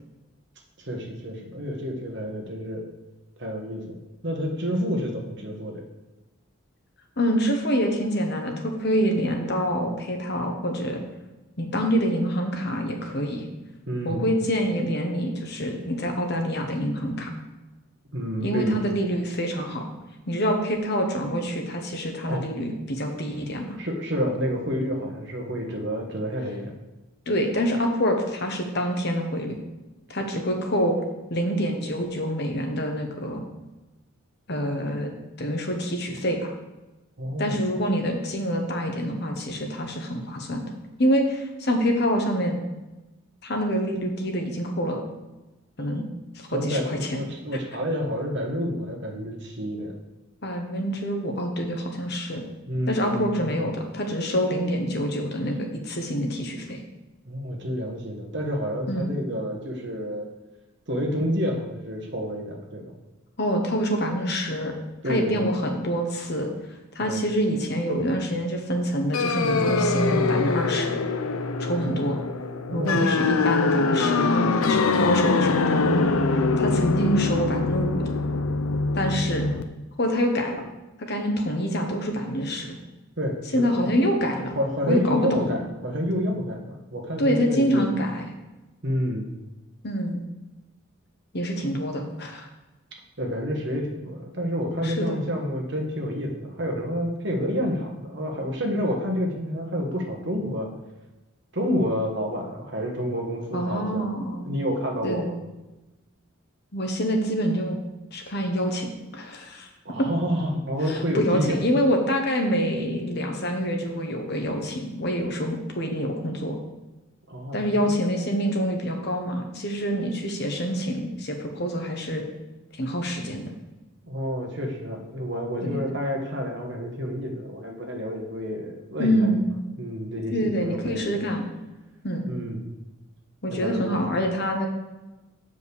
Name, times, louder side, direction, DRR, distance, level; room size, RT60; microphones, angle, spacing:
voice 1, 0.8-2.8 3.4-5.8 13.9-14.2 18.1-18.8 22.2-22.4 23.8-26.7 37.2-37.6 46.5-50.0 52.7-53.4 57.3-60.3 60.9-62.9 65.0-65.6 67.0-67.2 71.7-72.1 72.7-73.0 83.2-83.7 84.5-87.9 88.8-89.3 93.2-100.7 101.5-104.1 104.4-105.3 109.8-111.6 117.3-117.9 124.1-129.3 129.8-131.2 132.3-132.6 133.5-134.0, equal, 55° right, 1 dB, 1.4 m, -29 dB
voice 2, 7.2-11.0 11.6-13.5 14.0-17.3 18.4-19.9 20.3-23.8 27.3-29.6 30.1-31.0 31.3-33.4 34.5-36.5 37.4-40.7 41.0-42.6 43.4-45.0 45.8-46.1 46.5-47.2 50.4-52.4 52.9-56.8 58.9-59.1 63.4-64.7 65.0-66.5 66.9-71.0 71.6-72.2 72.7-76.1 76.6-78.1 78.9-79.5 80.0-80.6 81.0-82.8 83.5-84.6 84.9-85.6 87.2-88.2 89.8-90.2 91.3-92.5 94.8-95.2 103.5-104.5 105.0-105.3 106.7-107.8 108.1-109.7 110.0-110.1 110.9-116.6 117.5-122.2 122.8-123.5 125.6-125.8 129.0-129.4 130.3-131.4 132.0-132.3 133.4-134.7, equal, 50° left, 3 dB, 1.1 m, -26 dB
sound 1, 69.1-79.6, left 4 dB, 85° left, 0.6 m, -24 dB
6.4 x 5.1 x 7.0 m, 1.1 s
head